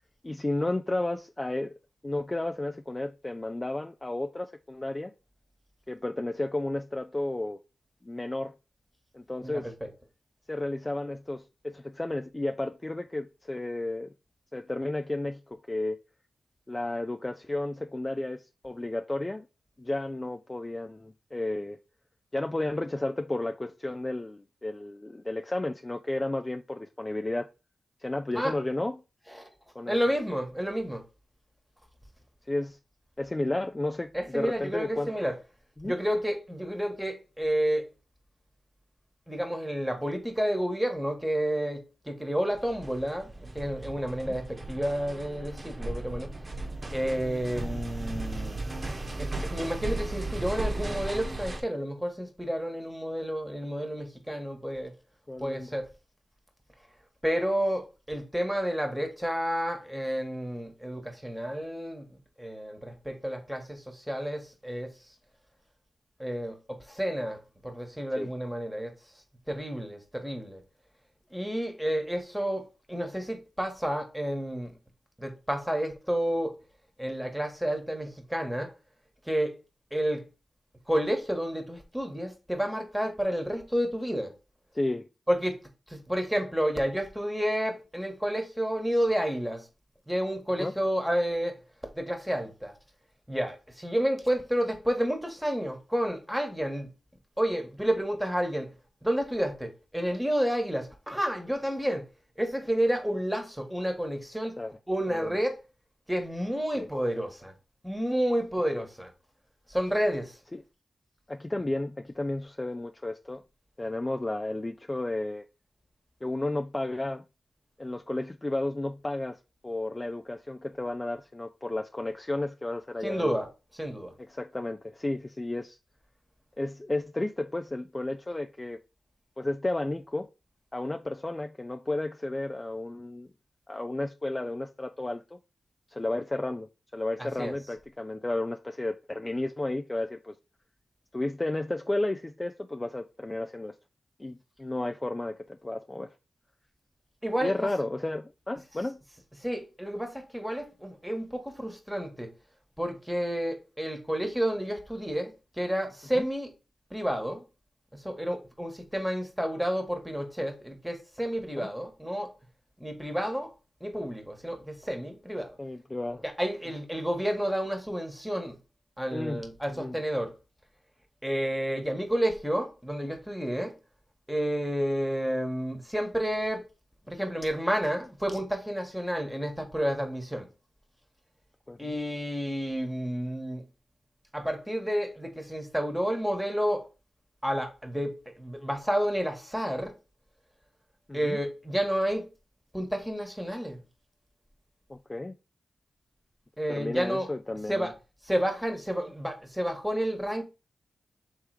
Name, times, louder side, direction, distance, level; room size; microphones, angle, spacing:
voice 1, 0.2-1.7 2.0-5.1 5.9-7.6 8.0-8.5 9.1-9.7 10.5-14.1 14.5-16.0 16.7-19.5 19.8-21.8 22.3-27.5 28.0-29.0 29.8-30.0 32.5-32.8 33.2-35.3 35.8-35.9 44.2-44.3 55.3-55.8 68.2-68.3 84.7-85.1 90.6-90.7 104.6-104.7 105.1-105.3 106.7-106.9 108.8-108.9 110.5-110.6 111.3-113.4 113.8-115.4 116.2-117.2 117.8-123.3 124.2-125.8 126.6-128.8 129.4-130.3 130.7-133.3 133.7-135.4 135.9-140.3 141.1-143.7 144.2-146.1 147.4-149.0 156.2-156.3 161.6-161.7 165.6-166.2 169.1-169.4 169.7-170.0 181.7-181.8 191.1-191.4 194.9-195.3 196.7-197.9, left 2 dB, 25° left, 0.3 m, -32 dB
voice 2, 9.4-9.9 28.3-28.6 29.3-29.5 29.9-31.0 34.1-35.4 35.8-37.8 39.3-43.3 43.5-46.3 46.9-48.6 49.2-54.9 55.4-55.9 57.2-64.9 66.2-67.4 67.6-68.9 69.5-70.6 71.3-74.7 75.2-76.5 77.0-78.7 79.3-79.6 79.9-80.2 80.9-84.3 85.3-85.6 85.9-89.7 90.1-91.6 91.8-92.7 93.3-96.9 97.4-98.7 99.0-102.1 102.4-104.6 104.9-105.6 106.1-107.5 107.8-109.1 109.7-110.4 123.0-124.1 137.2-137.7 147.2-147.7 148.7-148.9 149.3-152.3 152.8-156.5 156.9-157.4 157.9-162.3 162.8-163.5 163.8-165.6 166.2-168.6 169.0-170.3 171.2-173.7 174.3-176.6 177.1-180.4 181.8-183.6 184.3-186.9 187.4-189.9 191.1-192.2 192.7-193.8 196.6-197.3 197.6-197.9 198.2-200.4, equal, 5° right, 1.3 m, -30 dB
sound 1, 42.5-51.6, right 2 dB, 45° right, 1.0 m, -36 dB
3.4 x 3.2 x 4.7 m
cardioid pair, 60°, 0 cm